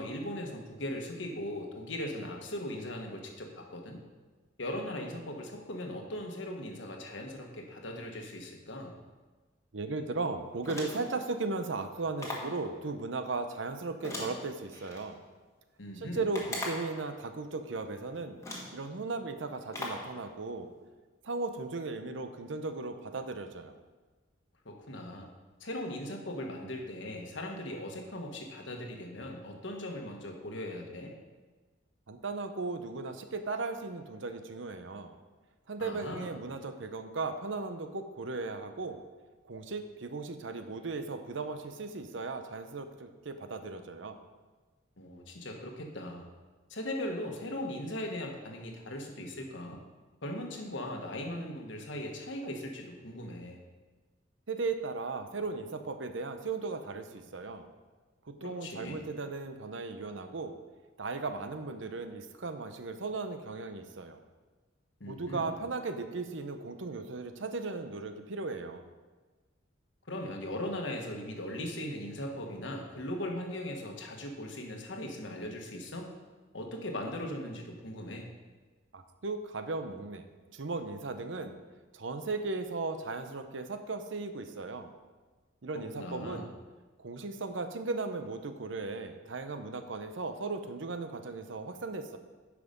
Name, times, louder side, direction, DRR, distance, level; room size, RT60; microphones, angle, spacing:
voice 1, 0.0-4.0 4.6-8.9 15.8-16.3 24.6-25.3 25.6-31.1 35.8-36.4 45.0-46.3 46.7-49.8 50.2-53.6 58.4-59.0 65.0-65.5 70.1-76.1 76.5-78.3 85.7-86.5, left 1 dB, 70° left, 2 dB, 1.4 m, -39 dB
voice 2, 9.7-15.2 15.9-18.4 18.7-20.7 21.2-23.8 32.1-35.2 35.7-39.0 39.5-44.2 54.5-57.7 58.3-60.5 61.0-64.2 65.1-68.8 78.9-80.3 80.5-81.6 81.9-84.9 85.6-86.5 87.0-92.2, right 3 dB, 70° right, 8 dB, 0.7 m, -37 dB
sound 1, 10.6-11.2 12.2-12.6 14.0-15.0 16.3-17.0 17.9-18.0 18.4-18.8 19.7-20.1, left 1 dB, 15° left, 1.5 m, -39 dB
9.6 x 5.9 x 5.2 m, 1.3 s
head